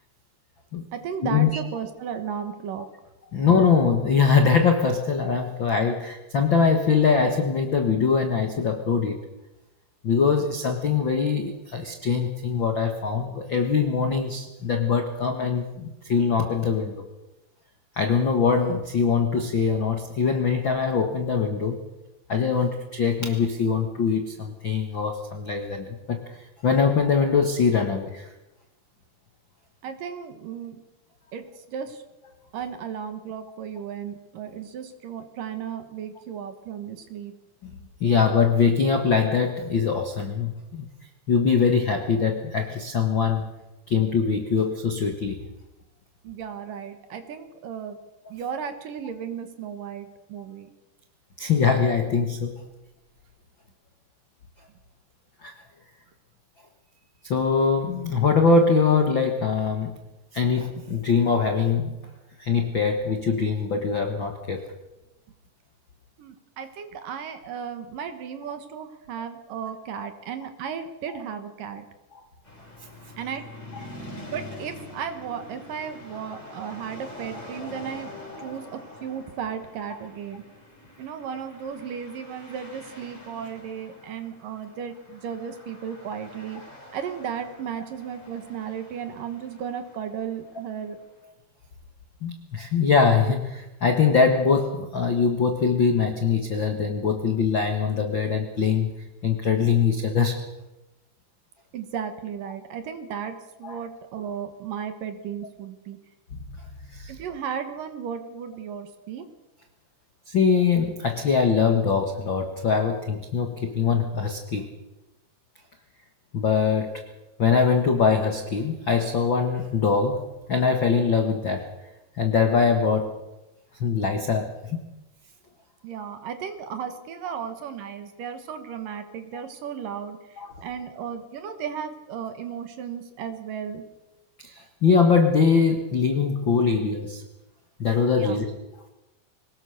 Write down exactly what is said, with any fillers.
I think that's a personal alarm clock. No, no, yeah, that a personal alarm clock. I sometimes I feel like I should make the video and I should upload it because it's something very uh, strange thing what I found. Every mornings that bird come and she'll knock at the window. I don't know what she want to say or not. Even many time I have opened the window, I just wanted to check maybe she want to eat something or something like that. But when I open the window, she run away. I think mm, it's just an alarm clock for you, and uh, it's just tr- trying to wake you up from your sleep. Yeah, but waking up like that is awesome. You know? You'll be very happy that at least someone came to wake you up so sweetly. Yeah, right. I think uh, you're actually living the Snow White movie. Yeah, yeah, I think so. So, what about your like um, any dream of having any pet which you dream but you have not kept? Hmm, I think I uh, my dream was to have a cat, and I did have a cat, and I but if I wa- if I wa- uh, had a pet dream, then I choose a cute fat cat again. You know, one of those lazy ones that just sleep all day and uh, that judges people quietly. I think that matches my personality, and I'm just gonna cuddle her. Yeah, I think that both uh, you both will be matching each other. Then both will be lying on the bed and playing and cuddling each other. Exactly right. I think that's what uh, my pet dreams would be. If you had one, what would yours be? See, actually, I love dogs a lot, so I was thinking of keeping one husky. But when I went to buy husky, I saw one dog and I fell in love with that, and that's why I bought Lisa. Yeah, I think huskies are also nice. They are so dramatic, they are so loud, and uh, you know, they have uh, emotions as well. Yeah, but they live in cold areas. That was the Yeah, reason.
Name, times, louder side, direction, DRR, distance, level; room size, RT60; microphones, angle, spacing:
voice 1, 0.9-2.9 29.8-30.8 31.3-32.0 32.5-37.3 46.2-48.0 48.3-50.7 66.2-71.8 73.2-73.5 74.0-78.1 78.4-80.4 81.0-86.6 86.9-91.0 101.7-106.0 107.1-109.3 125.8-133.8 138.2-138.4, right 7 dB, 60° right, 9 dB, 2.7 m, -35 dB
voice 2, 3.3-9.2 10.0-17.0 17.9-21.8 22.3-28.3 37.6-37.7 38.0-40.8 41.3-43.5 43.9-45.4 51.4-52.6 55.4-55.5 57.2-60.0 60.3-61.9 62.4-64.6 70.0-70.1 71.1-71.2 73.9-74.0 92.2-98.9 99.2-100.4 103.6-103.8 106.9-107.2 110.3-114.7 116.3-117.0 117.4-120.2 120.5-121.7 122.2-123.2 123.8-124.8 130.4-130.5 134.4-137.2 137.8-138.5, left 5 dB, 85° left, 5 dB, 1.0 m, -22 dB
Highway Traffic, 72.4-90.9, left 1 dB, 15° left, 6.4 m, -45 dB
23.5 x 19.5 x 6.6 m, 0.99 s
omnidirectional pair, 4.9 m